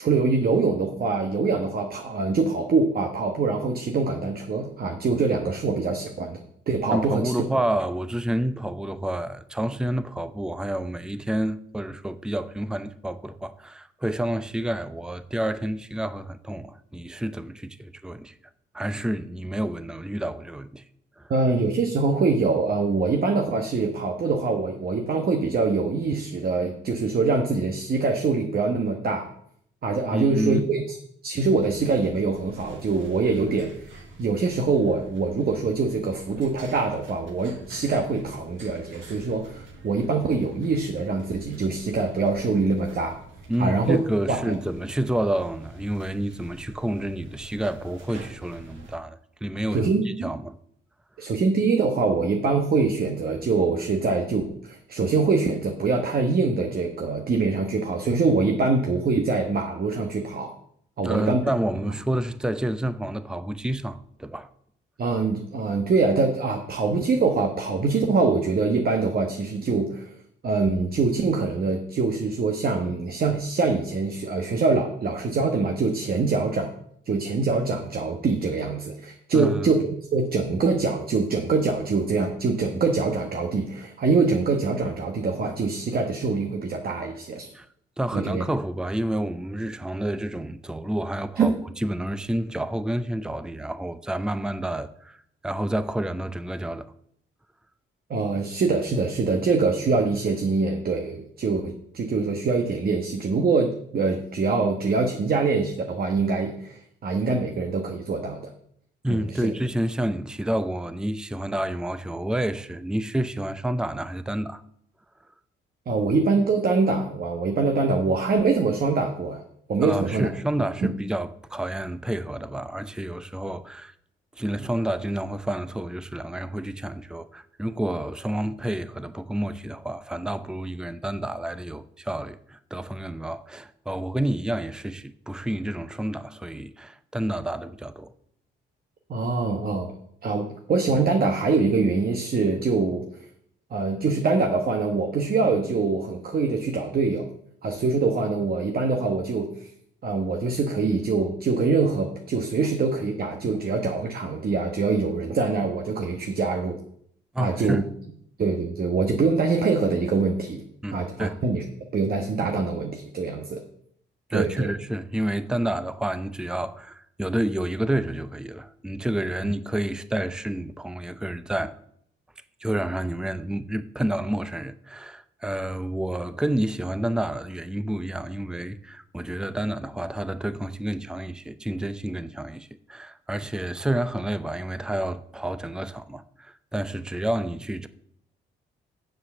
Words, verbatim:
除了游游泳的话，有氧的话跑嗯就跑步啊，跑步然后骑动感单车啊，就这两个是我比较喜欢的。对，跑步和骑。跑步的话，我之前跑步的话，长时间的跑步，还有每一天或者说比较频繁的去跑步的话，会伤到膝盖，我第二天膝盖会很痛啊。你是怎么去解决这个问题的？还是你没有问到遇到过这个问题？呃，有些时候会有，呃，我一般的话是跑步的话，我我一般会比较有意识的，就是说让自己的膝盖受力不要那么大，啊啊，就是说，因为其实我的膝盖也没有很好，就我也有点，有些时候我我如果说就这个幅度太大的话，我膝盖会疼第二天，所以说我一般会有意识的让自己就膝盖不要受力那么大。啊，然嗯，后这个是怎么去做到的呢？因为你怎么去控制你的膝盖不会去受力那么大呢？里面有什么首先技巧吗？首先第一的话，我一般会选择就是在就首先会选择不要太硬的这个地面上去跑，所以说我一般不会在马路上去跑啊，我一嗯，般但我们说的是在健身房的跑步机上，对吧？嗯嗯，对呀，在啊跑步机的话，跑步机的话，我觉得一般的话，其实就嗯就尽可能的，就是说像像像以前学呃学校老老师教的嘛，就前脚掌就前脚掌着地这个样子，就就嗯，说整个脚就整个脚就这样，就整个脚掌着地啊，因为整个脚掌着地的话，就膝盖的受力会比较大一些，但很难会这个样。克服吧，因为我们日常的这种走路还有跑步，基本都是先脚后跟先着地，然后再慢慢的，然后再扩展到整个脚掌。呃，是的，是的，是的，这个需要一些经验，对，就就就是说需要一点练习。只不过呃，只要只要勤加练习的话，应该啊，应该每个人都可以做到的。嗯，嗯，对，是。之前像你提到过你喜欢打羽毛球，我也是。你是喜欢双打呢还是单打？啊，我一般都单打，我我一般都单打，我还没怎么双打过，我没有怎呃，么双打。是双打是比较考验配合的吧，而且有时候，进了双打经常会犯的错误就是两个人会去抢球，如果双方配合的不够默契的话，反倒不如一个人单打来的有效率，得分更高。呃，我跟你一样也是喜不适应这种双打，所以单打打的比较多。哦哦啊，我喜欢单打还有一个原因是就，呃，就是单打的话呢，我不需要就很刻意的去找队友啊，所以说的话呢，我一般的话我就，啊、我就是可以就就跟任何就随时都可以打，就只要找个场地啊，只要有人在那儿，我就可以去加入啊，啊，就是，对对对，我就不用担心配合的一个问题啊嗯，对。啊，那你说的不用担心搭档的问题，这样子，对，确实对。是因为单打的话，你只要有对有一个对手就可以了。你这个人，你可以是带是你的朋友，也可以是在球场上你们认认碰到的陌生人。呃，我跟你喜欢单打的原因不一样，因为我觉得单打的话，它的对抗性更强一些，竞争性更强一些。而且虽然很累吧，因为他要跑整个场嘛，但是只要你去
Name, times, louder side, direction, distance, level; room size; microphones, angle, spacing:
voice 1, 0.0-7.3 21.3-29.3 29.8-31.0 31.2-43.2 43.6-44.0 44.3-44.6 49.7-50.3 51.2-60.5 61.0-61.4 65.0-70.1 70.4-76.7 77.1-79.8 80.1-87.5 88.1-88.4 91.4-91.5 98.1-108.5 109.1-109.5 115.9-119.4 119.7-120.3 120.8-120.9 139.1-139.9 140.2-143.1 143.7-147.3 147.6-149.7 150.0-156.8 157.4-157.8 158.4-160.6 160.9-161.6 161.9-163.6 164.3-164.7, right 4 dB, 50° right, 1.3 m, -24 dB
voice 2, 6.9-18.3 18.7-20.8 21.2-21.3 30.1-30.6 43.5-49.9 50.2-50.6 61.0-64.5 79.3-79.7 87.5-87.7 88.0-96.9 109.0-114.6 119.8-123.9 124.4-138.1 157.3-157.9 160.8-161.4 164.3-171.7 172.6-187.9, right 1 dB, 5° right, 0.6 m, -29 dB
Qantas Club Changi, 31.4-49.0, right 3 dB, 75° right, 2.2 m, -46 dB
7.4 x 6.6 x 7.0 m
cardioid pair, 90°, 20 cm